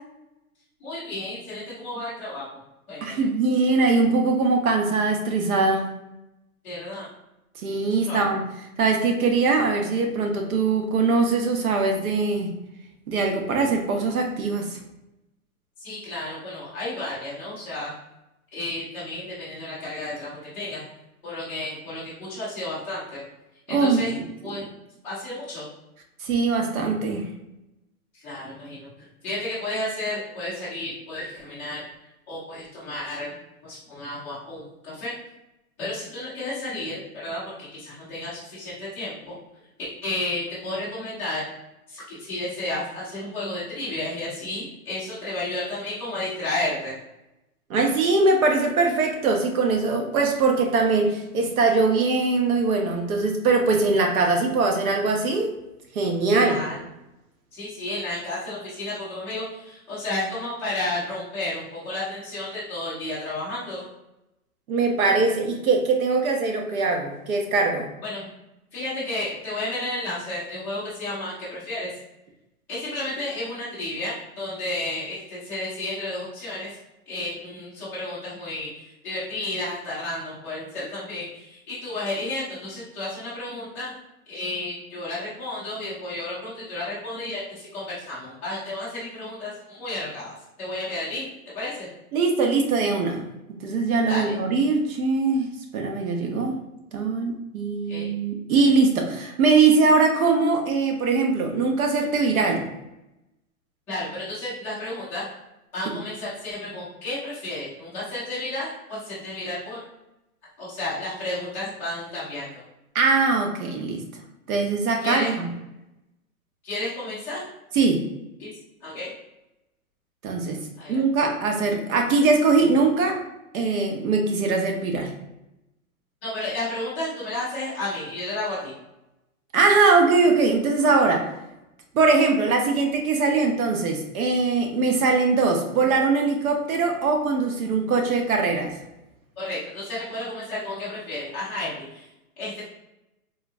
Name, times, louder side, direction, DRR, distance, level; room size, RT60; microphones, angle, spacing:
voice 1, 0.8-2.6 2.9-3.3 6.6-7.1 7.9-8.3 15.8-17.9 18.5-20.8 21.2-23.2 23.7-24.1 24.4-24.7 25.0-25.7 28.2-31.8 32.3-33.3 33.6-35.1 35.8-39.3 40.0-41.4 41.9-46.9 56.4-56.8 57.5-63.9 68.0-68.3 68.7-71.9 72.7-76.7 77.1-83.9 84.3-90.3 90.6-91.3 91.5-91.9 94.1-94.4 97.9-98.1 103.9-105.3 105.7-109.8 110.6-112.6 115.0-115.3 116.6-117.4 118.4-118.5 118.8-119.1 120.8-121.0 126.2-128.7 139.4-142.0 142.4-142.6, left 2 dB, 5° left, -11 dB, 0.3 m, -32 dB
voice 2, 3.0-5.9 7.6-8.4 8.8-12.5 13.1-14.8 23.7-24.1 26.2-27.2 47.7-55.5 55.9-56.6 64.7-67.9 92.1-93.2 93.6-96.6 96.9-102.6 105.9-106.0 112.9-114.0 114.5-115.5 117.7-118.0 120.2-120.6 120.9-123.2 123.5-125.1 129.5-131.3 131.9-138.7, right 3 dB, 70° right, 3 dB, 0.9 m, -21 dB
3.6 x 2.2 x 2.6 m, 0.91 s
hypercardioid pair, 135°, 44 cm